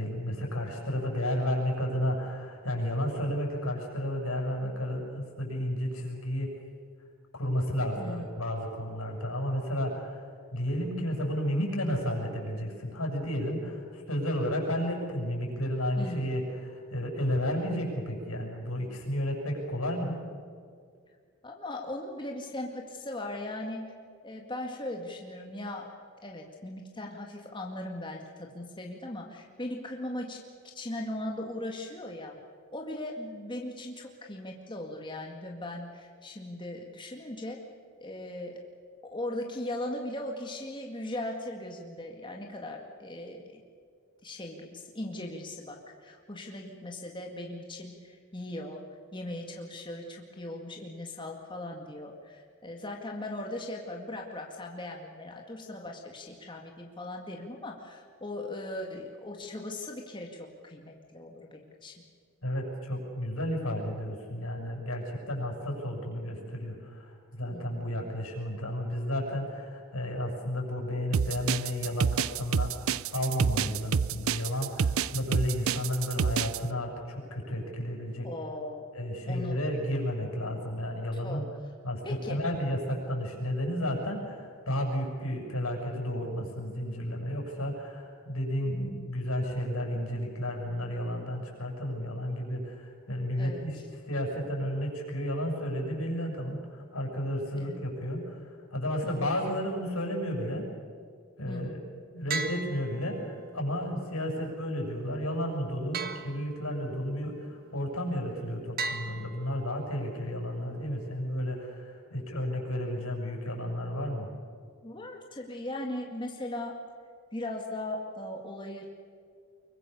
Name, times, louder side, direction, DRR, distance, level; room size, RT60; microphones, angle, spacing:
voice 1, 0.0-6.5 7.3-10.3 10.5-20.2 62.4-78.3 78.9-81.4 81.8-82.0 82.3-93.8 94.1-100.7 101.4-101.8 102.1-114.3, equal, 90° left, 1 dB, 7.2 m, -32 dB
voice 2, 8.0-8.4 16.0-16.4 21.4-23.9 24.2-25.9 26.2-30.4 30.7-32.4 32.7-37.6 38.0-38.6 39.1-43.6 44.2-48.8 49.1-62.0 67.5-68.1 78.2-78.9 79.3-79.6 81.1-81.5 82.0-82.4 91.1-91.4 93.4-93.8 97.5-97.9 99.0-99.4 101.4-101.8 114.8-116.8 117.3-118.8, left 1 dB, 25° left, 1 dB, 2.1 m, -39 dB
sound 1, 71.1-76.6, right 6 dB, 80° right, 0.5 m, -27 dB
Tapping metal heavy ringing, 102.3-103.5 105.9-107.0 108.8-110.0, right 4 dB, 45° right, 1.1 m, -37 dB
24.5 x 23.0 x 7.0 m, 2.1 s
head